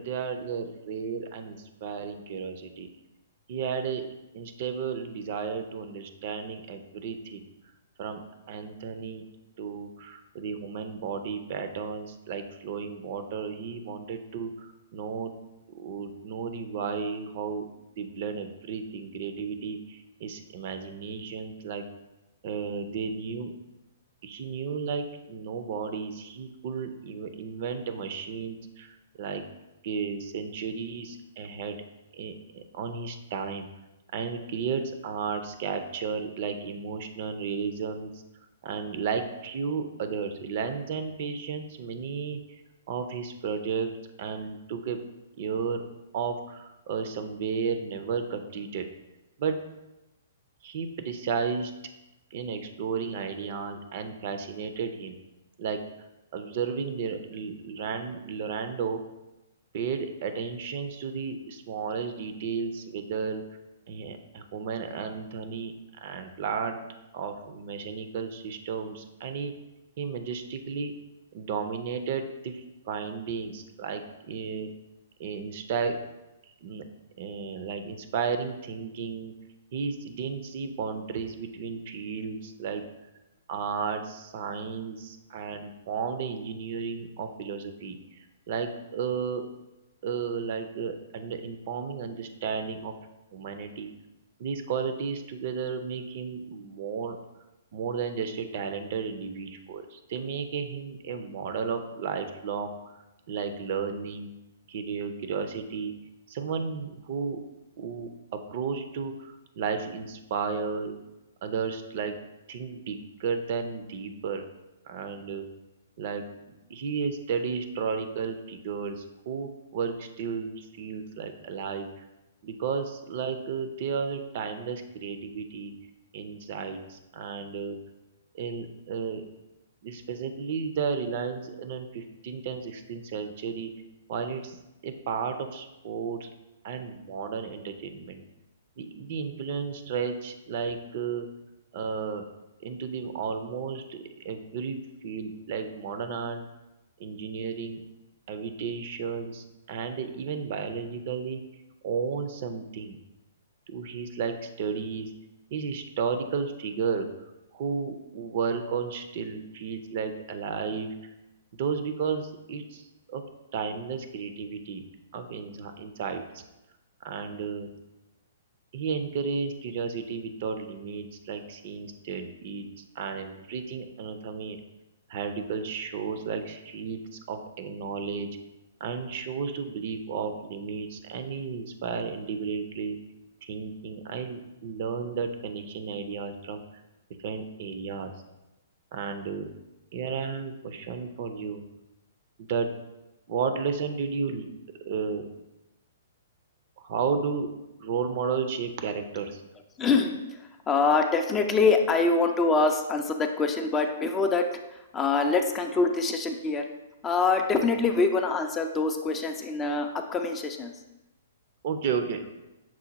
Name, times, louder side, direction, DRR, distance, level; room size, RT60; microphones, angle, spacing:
voice 1, 0.0-2.9 3.5-4.1 4.3-7.5 8.0-8.2 8.5-9.2 9.6-15.4 15.7-17.6 18.0-21.8 22.4-23.5 24.2-29.4 29.8-31.8 32.1-33.7 34.1-38.1 38.6-42.4 42.9-45.0 45.4-45.8 46.1-48.9 49.4-49.6 50.6-51.7 52.3-55.2 55.6-55.9 56.3-59.0 59.7-63.4 63.9-66.8 67.1-69.5 70.0-70.9 71.3-74.7 75.2-76.0 76.6-76.8 77.2-79.4 79.7-82.8 83.5-89.4 90.0-92.9 93.3-93.9 94.4-97.2 97.7-102.8 103.3-104.3 104.7-105.9 106.3-107.4 107.8-110.9 111.4-112.2 112.5-114.4 114.9-115.5 116.0-122.0 122.4-125.7 126.1-127.8 128.3-129.2 129.8-133.8 134.1-136.3 136.6-138.2 138.8-141.3 141.7-142.2 142.6-146.5 147.0-147.9 148.3-151.4 151.8-153.0 153.7-155.1 155.5-157.1 157.5-160.9 161.6-163.2 163.5-164.8 165.1-166.3 167.0-167.7 168.7-172.6 172.9-174.6 175.1-178.3 178.8-183.0 183.4-186.6 187.2-188.1 188.9-189.5 189.9-191.6 192.4-192.7 193.3-194.5 194.9-195.3 196.8-197.5 197.8-199.4 211.6-212.3, right 6 dB, 50° right, 8 dB, 0.4 m, -33 dB
voice 2, 199.8-200.1 200.7-204.4 204.9-206.6 207.0-210.7, left 4 dB, 15° left, 5 dB, 0.3 m, -24 dB
6.0 x 2.1 x 4.0 m, 0.98 s
hypercardioid pair, 145°, 0 cm